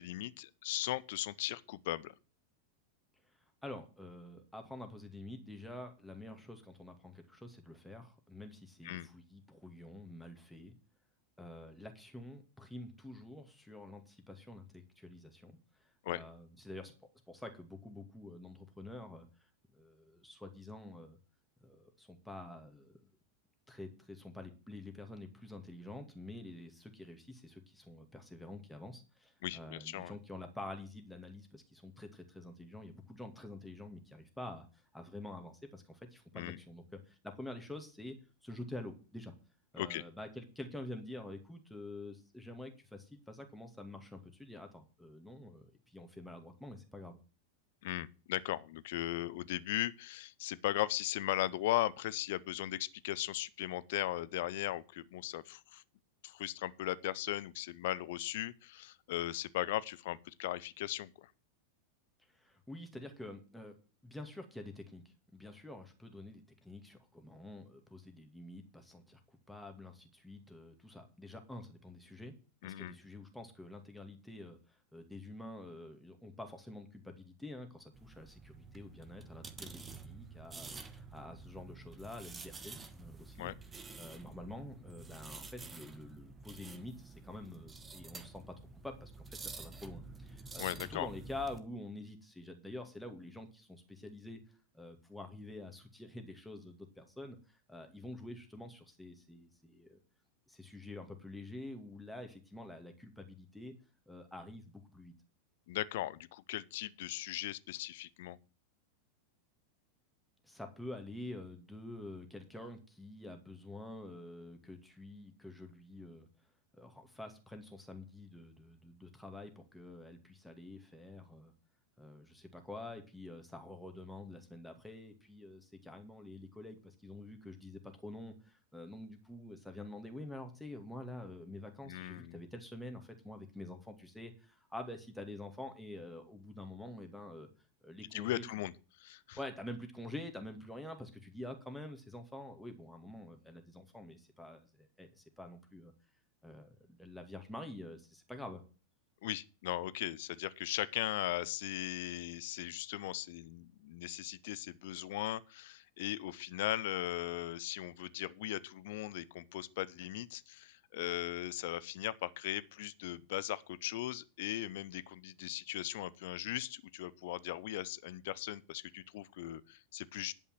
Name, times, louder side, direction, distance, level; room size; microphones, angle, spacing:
voice 1, 0.0-2.1 8.8-9.1 16.0-16.2 29.4-30.1 36.3-36.6 39.8-40.0 47.8-55.8 56.2-61.3 72.6-72.9 83.4-83.5 90.6-91.1 105.7-108.4 131.8-132.4 138.1-138.7 139.0-139.4 149.2-170.3, left 15 dB, 55° left, 0.7 m, -38 dB
voice 2, 3.6-10.7 11.4-15.6 16.1-16.9 17.3-19.3 19.7-21.2 21.6-23.0 23.7-34.7 34.9-38.1 38.4-39.3 39.7-47.2 62.4-63.8 64.0-69.2 69.5-72.3 72.6-74.6 74.9-83.5 84.0-88.5 88.8-94.4 94.7-97.4 97.7-100.0 100.5-103.7 104.1-105.1 110.4-116.3 116.8-121.5 122.0-137.5 137.8-138.4 139.4-145.9 146.4-148.6, left 1 dB, 5° left, 2.3 m, -48 dB
metal polyhedron scrape, 77.9-91.6, right 4 dB, 15° right, 1.2 m, -50 dB
11.0 x 5.5 x 7.7 m
figure-of-eight pair, 90°, 0 cm